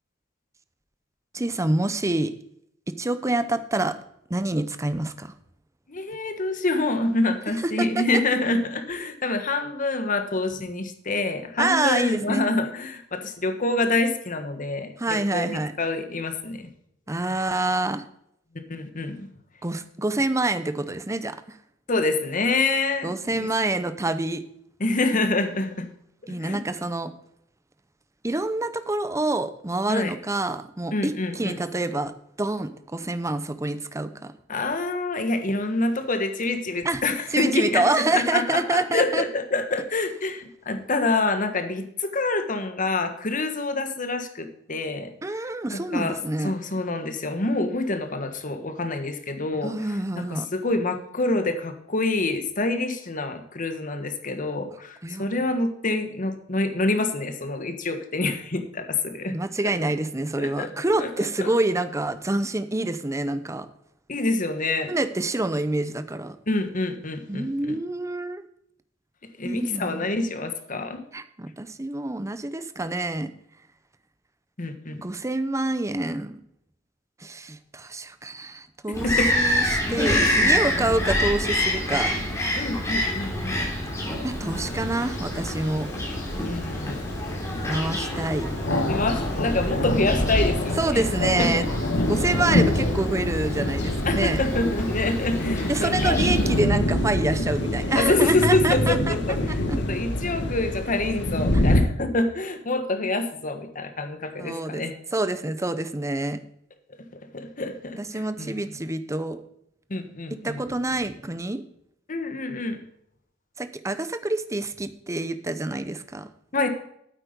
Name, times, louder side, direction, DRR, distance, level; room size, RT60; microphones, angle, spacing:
voice 1, 1.3-2.3 3.0-3.9 4.3-5.3 7.8-8.2 11.6-12.4 15.0-15.7 17.1-18.0 19.6-21.4 23.0-24.4 26.3-27.1 28.2-32.1 32.4-34.3 36.8-37.0 37.3-39.2 45.2-46.5 49.6-50.5 55.0-55.2 59.3-63.7 64.9-66.4 67.3-68.5 69.4-70.1 71.1-73.3 75.0-76.4 77.2-82.1 84.2-85.9 87.7-88.5 90.8-91.7 92.1-94.5 95.7-99.2 99.5-99.8 101.5-101.6 104.4-104.8 105.1-106.4 108.0-109.4 110.4-111.6 113.6-116.3, right 2 dB, 15° right, 11 dB, 0.7 m, -27 dB
voice 2, 5.9-16.7 18.7-19.3 21.9-23.5 24.8-25.9 26.3-26.6 29.9-30.1 30.9-31.6 34.5-46.2 46.4-59.3 60.4-60.7 61.0-61.1 61.4-61.5 64.1-64.9 66.5-67.8 69.4-71.0 74.6-75.0 78.9-79.3 82.6-83.6 86.4-87.0 88.1-88.2 88.9-91.1 91.4-91.5 92.0-92.1 92.3-92.4 94.0-96.2 97.9-99.6 99.9-105.0 107.3-108.8 109.9-110.6 112.1-112.8 116.5-116.7, left 2 dB, 45° left, 8 dB, 1.4 m, -26 dB
Bird vocalization bird call bird song, 78.9-96.6, left 1 dB, 15° left, 3.0 m, -27 dB
sound 1, 84.5-101.8, left 1 dB, 60° left, 1.6 m, -26 dB
9.2 x 8.5 x 5.2 m, 0.72 s
head